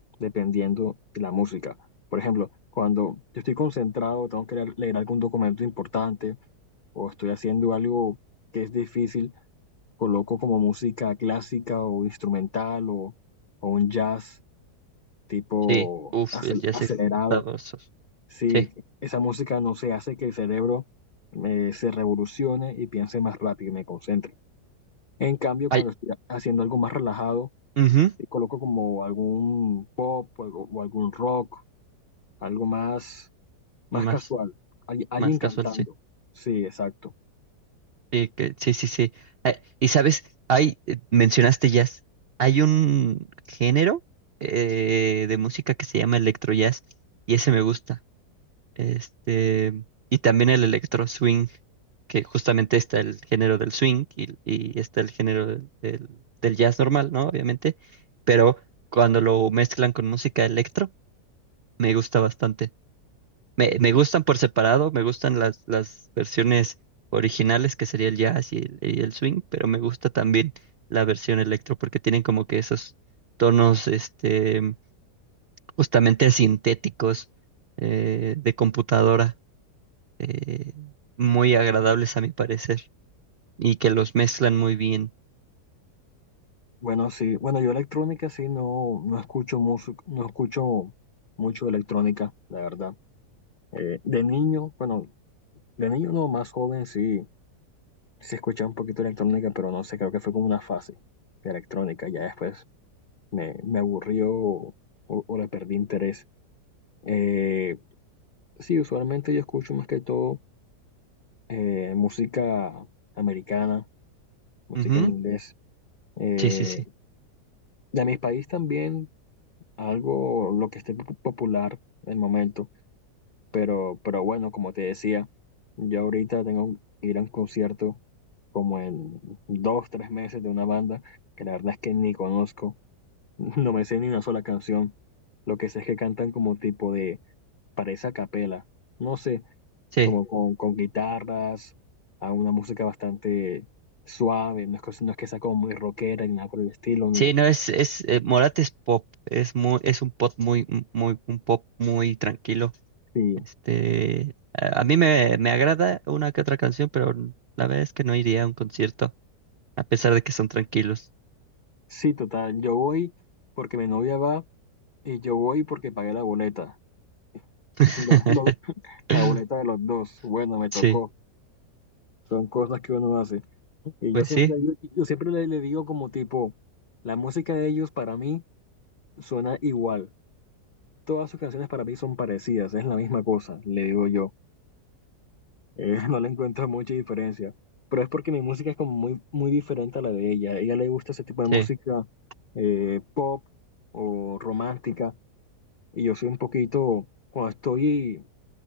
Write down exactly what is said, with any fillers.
dependiendo de la música. Por ejemplo, cuando yo estoy concentrado, tengo que leer, leer algún documento importante o estoy haciendo algo que es difícil, coloco como música clásica o instrumental o, o un jazz Sí, tipo uff, el acel- jazz es acelerado. sabroso. Sí, Sí, esa música no se hace que el cerebro eh, se revolucione y piense más rápido y me concentre. En cambio, hay, cuando estoy haciendo algo más relajado, ujú, eh, coloco como algún pop o, algo- o algún rock, algo más, más más, casual, Alguien más alguien casual, sí. cantando. Sí, exacto. Sí, que, sí, sí, sí. Ah, y sabes, hay, eh, mencionaste jazz. Hay un género eh, de música que se llama electro jazz y ese me gusta. Este, y también el electro swing, que justamente está el género del swing y, y está el género del, del- del jazz normal, ¿no? Obviamente. Pero cuando lo mezclan con música electro, me gusta bastante. Me, me gustan por separado, me gustan las, las versiones originales, que sería el jazz y el, y el swing, pero me gusta también la versión electro porque tienen como que esos tonos, este, justamente sintéticos eh, de computadora, eh, muy agradables a mi parecer, y que los mezclan muy bien. Bueno, sí, bueno, yo electrónica sí no, no escucho música, no escucho mucho electrónica, la verdad. Eh, de niño, bueno, de niño no, más joven sí, sí escuchaba un poquito de electrónica, pero no sé, creo que fue como una fase de electrónica, ya después me, me aburrió o, o le perdí interés. Eh, sí, usualmente yo escucho más que todo eh, música americana, música en Ujú. inglés. Sí, sí, Eh, sí. de mi país también algo, lo que esté pop- popular en el momento, pero, pero bueno, como te decía, yo ahorita tengo que ir a un concierto como en dos, tres meses de una banda que la verdad es que ni conozco, no me sé ni una sola canción, lo que sé es que cantan como tipo de, parece a capela, no sé, Sí. como con, con guitarras, a una música bastante suave, no es que, no es que sea como muy rockera ni nada por el estilo, Sí, ni, no, es, es, eh, Morat es pop, es muy, es un pop muy, muy, un pop muy tranquilo. sí, Este, a a mí me, me agrada una que otra canción, pero la verdad es que no iría a un concierto, a pesar de que son tranquilos. sí, total, yo voy porque mi novia va y yo voy porque pagué la boleta, Lo- lo- la boleta de los dos, bueno, me Sí, tocó, son cosas que uno hace. Y yo pues siempre, sí, yo, yo siempre le, le digo como tipo, la música de ellos para mí suena igual. Todas sus canciones para mí son parecidas, es la misma cosa, le digo yo. Eh, no le encuentro mucha diferencia. Pero es porque mi música es como muy, muy diferente a la de ella. A ella le gusta ese tipo de sí, música eh, pop o romántica. Y yo soy un poquito, cuando estoy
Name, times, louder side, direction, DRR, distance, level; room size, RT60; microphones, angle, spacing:
voice 1, 0.2-1.7 2.1-2.5 2.7-6.4 7.0-8.2 8.5-9.3 10.0-13.1 13.6-14.4 15.3-17.4 18.3-18.7 19.0-20.8 21.3-24.3 25.2-27.5 28.3-31.6 32.4-33.3 33.9-34.5 34.9-35.9 36.3-37.1 86.8-90.9 91.4-92.9 93.7-95.1 95.8-97.3 98.2-100.9 101.4-102.6 103.3-104.7 105.1-106.2 107.0-107.8 108.6-110.4 111.5-112.9 113.2-113.8 114.7-115.5 116.2-116.8 117.9-119.1 119.8-121.8 122.1-122.7 123.5-125.3 125.8-128.0 128.5-132.7 133.4-134.9 135.5-137.2 137.8-138.6 139.0-139.4 140.1-141.7 142.2-143.7 144.1-147.3 153.1-153.4 161.9-163.1 163.6-164.4 165.0-166.7 168.0-168.5 169.1-171.1 172.3-173.4 174.0-176.5 177.0-178.4 179.2-180.1 181.1-184.3 185.8-187.5 187.9-192.0 192.5-193.4 193.9-195.1 195.9-197.1 197.3-198.2, left 6 dB, 85° left, 0.4 m, -27 dB
voice 2, 16.1-16.9 17.3-17.7 18.5-18.6 25.7-25.8 27.8-28.1 33.9-34.2 35.2-35.5 38.1-39.1 39.4-40.2 40.5-42.0 42.4-44.0 44.4-46.8 47.3-48.0 48.8-49.8 50.1-51.6 52.1-56.1 56.4-57.7 58.3-58.6 58.9-60.9 61.8-62.7 63.6-66.7 67.1-70.5 70.9-72.9 73.4-74.7 75.8-77.2 77.8-79.3 80.2-80.9 81.2-82.9 83.6-85.1 114.7-115.1 116.4-116.8 139.9-140.1 147.1-149.0 149.3-152.7 153.7-154.3 154.6-157.3 157.6-159.1 159.9-161.1 167.8-168.5 169.1-169.4 170.7-171.0 174.1-174.5 191.5-191.7, right 8 dB, 75° right, 0.5 m, -22 dB
open air
omnidirectional pair, 1.8 m